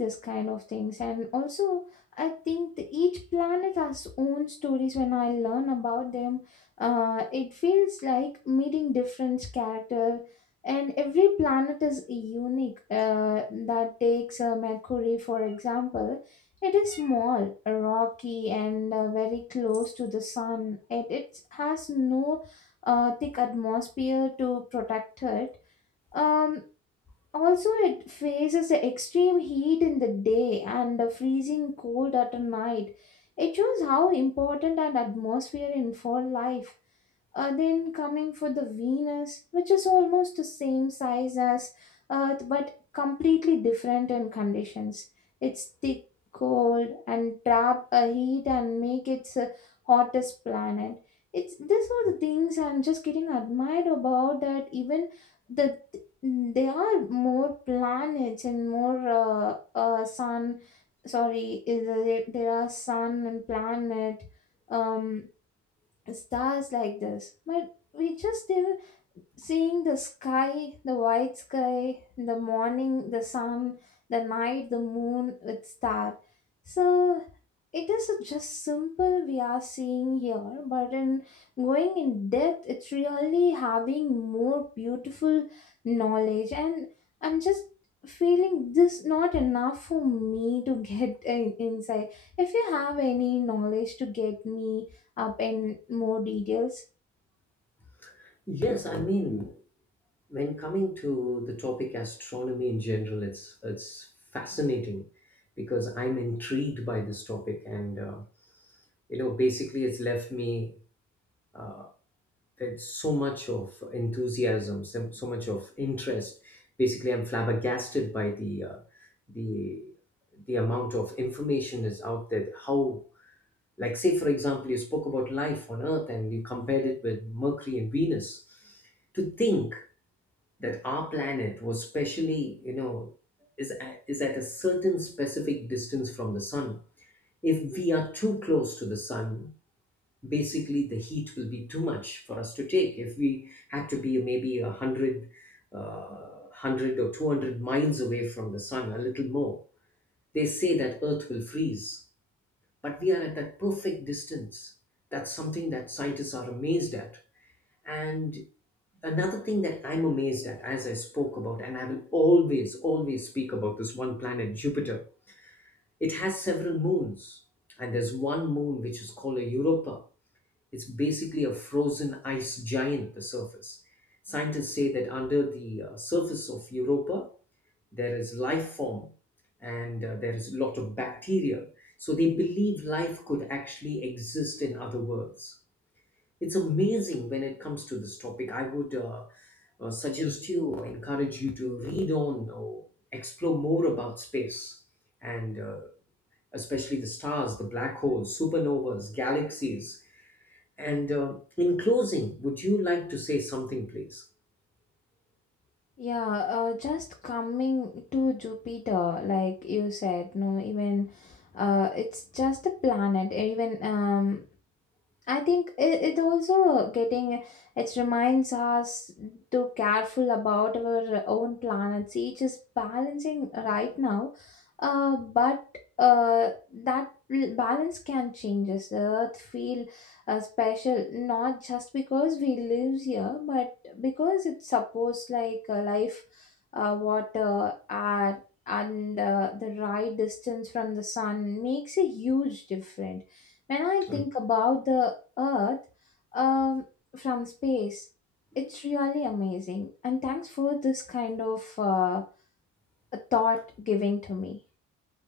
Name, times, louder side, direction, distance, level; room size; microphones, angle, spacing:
voice 1, 0.0-1.8 2.2-10.3 10.6-21.2 21.5-25.5 26.1-26.6 27.3-36.7 37.3-45.0 45.4-46.0 46.3-51.0 51.3-55.8 56.2-60.8 61.0-64.2 64.7-65.2 66.1-67.7 67.9-68.9 69.4-73.8 74.1-76.1 76.7-77.2 77.7-86.9 87.2-87.6 88.0-94.9 95.2-96.8 206.0-214.4 215.3-225.6 226.0-238.4 238.7-245.8 246.3-246.8 247.1-248.0 248.6-252.2 253.1-254.6, left 6 dB, 25° left, 0.4 m, -27 dB
sound 1, 12.9-13.3 15.3-15.8 16.8-17.3 19.0-19.1 19.7-20.1, right 2 dB, 20° right, 0.9 m, -48 dB
voice 2, 98.5-99.5 100.3-105.1 105.6-108.2 109.1-110.7 111.5-111.9 112.6-118.8 119.3-119.9 120.5-123.0 123.8-128.8 129.1-129.8 130.6-133.1 133.6-136.8 137.4-139.5 140.2-149.6 150.3-152.0 152.8-154.7 155.1-157.1 157.8-158.4 159.0-165.0 165.4-165.5 166.0-167.4 167.8-170.0 170.7-173.8 174.3-177.3 178.0-179.1 179.6-185.6 186.4-189.3 189.8-192.8 193.1-194.8 195.2-195.9 196.5-200.0 200.8-204.2 244.1-244.2, left 1 dB, 5° left, 0.8 m, -30 dB
2.1 x 2.0 x 3.4 m
cardioid pair, 90°, 30 cm